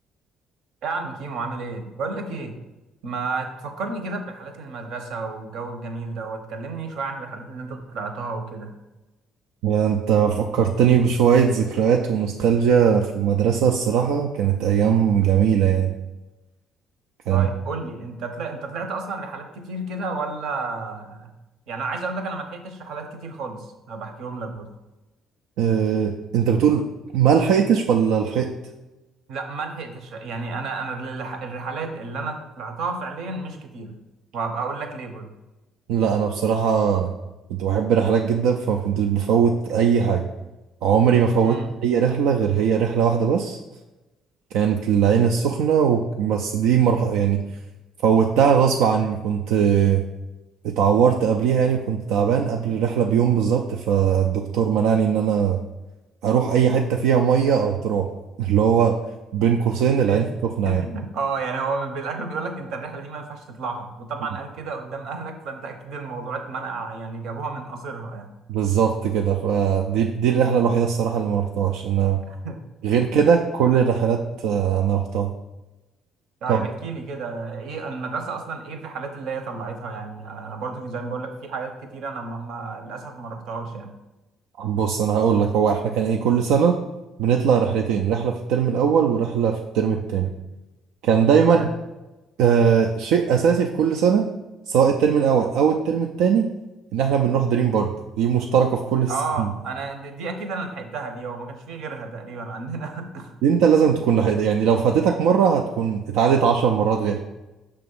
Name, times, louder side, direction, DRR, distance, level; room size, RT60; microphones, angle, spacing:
voice 1, 0.8-2.5 3.0-8.7 17.3-21.3 21.7-24.7 29.3-33.9 34.3-35.3 41.4-41.7 60.0-60.3 60.6-68.3 72.3-72.6 76.4-83.9 91.4-91.7 99.1-103.3, right 4 dB, 65° right, 6 dB, 0.9 m, -31 dB
voice 2, 9.6-15.9 17.3-17.5 25.6-26.8 27.1-28.5 35.9-37.1 37.5-40.3 40.8-43.6 44.5-47.4 48.0-50.0 50.6-55.6 56.2-58.1 58.4-58.9 59.3-60.3 60.6-60.8 68.5-72.2 72.8-75.3 76.5-76.6 84.6-86.8 87.2-90.3 91.0-91.7 92.4-94.3 94.7-96.5 96.9-97.9 98.2-99.1 99.4-99.5 103.4-107.2, right 7 dB, 90° right, 2 dB, 0.4 m, -20 dB
5.9 x 3.4 x 5.5 m, 1.0 s
cardioid pair, 150°, 0 cm